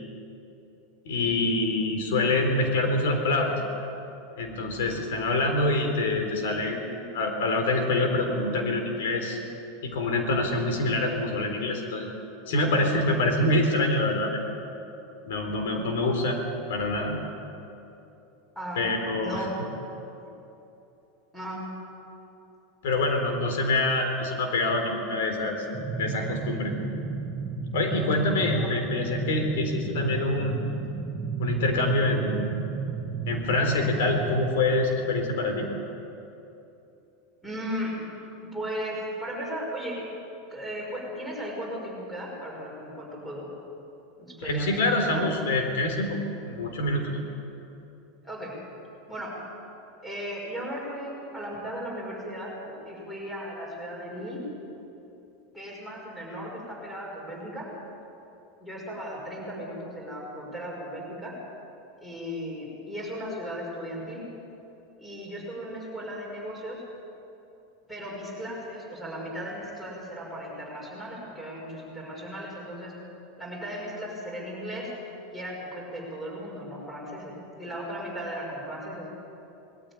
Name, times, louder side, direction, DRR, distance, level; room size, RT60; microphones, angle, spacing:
voice 1, 1.0-3.5 4.4-9.4 9.8-12.1 12.5-14.4 15.3-16.4 16.7-17.2 18.8-19.4 22.8-25.6 26.0-26.7 27.7-30.6 31.4-32.4 33.3-35.7 44.4-46.2 46.4-47.1, left 2 dB, 90° left, 4 dB, 3.8 m, -26 dB
voice 2, 18.6-18.9 19.2-19.5 20.1-20.3 21.3-21.7 28.5-28.7 37.4-38.0 38.5-40.0 40.5-43.5 44.2-44.8 48.2-48.6 49.1-49.5 50.0-54.4 55.5-57.7 58.6-61.4 62.0-64.2 65.0-66.8 67.9-72.9 73.4-74.9 75.3-79.1, equal, 5° left, -3 dB, 5.6 m, -36 dB
sound 1, 25.7-34.5, right 4 dB, 10° right, 1.9 m, -33 dB
21.0 x 13.5 x 9.7 m, 2.8 s
supercardioid pair, 155°, 0 cm